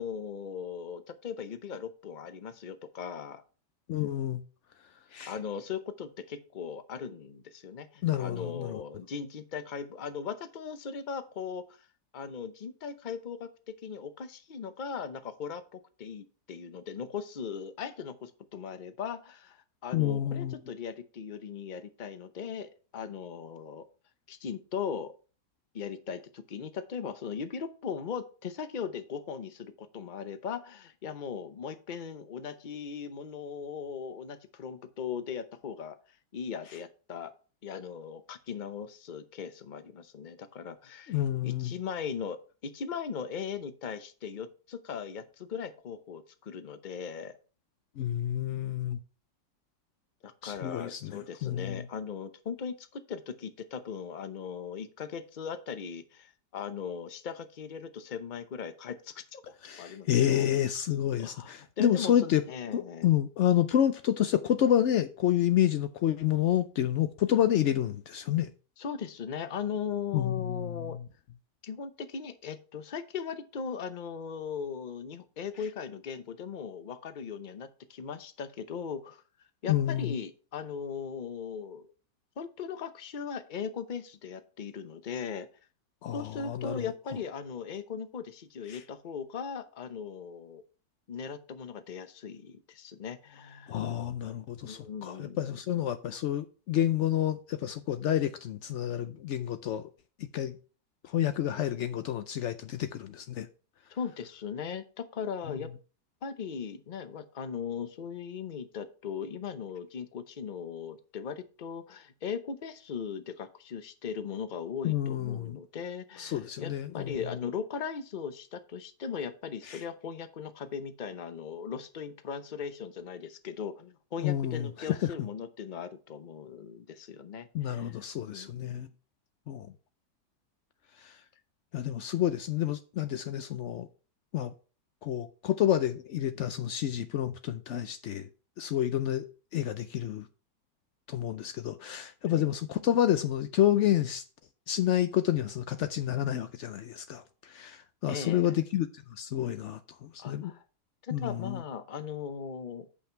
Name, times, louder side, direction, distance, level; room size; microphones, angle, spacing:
voice 1, 0.0-3.4 5.3-11.8 12.1-19.6 19.8-23.8 24.3-25.1 25.7-36.0 36.3-37.3 37.6-41.2 41.4-47.3 50.2-59.4 59.8-60.5 61.2-63.1 68.8-71.0 71.6-79.2 79.6-81.9 82.4-85.5 86.1-90.6 91.1-93.8 94.6-95.5 103.9-105.7 106.2-128.8 142.3-142.5 148.1-148.6 150.2-150.6 151.0-152.9, left 6 dB, 45° left, 0.6 m, -38 dB
voice 2, 3.9-4.4 5.1-5.3 8.0-8.8 19.9-20.6 41.1-41.7 48.0-49.0 50.4-51.8 59.6-62.4 62.7-68.5 70.1-71.0 79.7-80.2 86.0-86.9 88.7-88.8 93.7-99.9 100.2-100.6 101.0-103.5 105.5-105.6 114.8-115.6 116.2-117.2 119.7-119.8 124.2-125.3 127.5-128.9 129.5-129.7 131.0-131.2 131.7-133.9 134.3-134.5 135.0-138.3 138.6-139.3 139.5-140.3 141.1-144.2 144.7-150.5 151.1-151.6, left 11 dB, 90° left, 0.6 m, -29 dB
8.5 x 5.6 x 4.5 m
omnidirectional pair, 1.8 m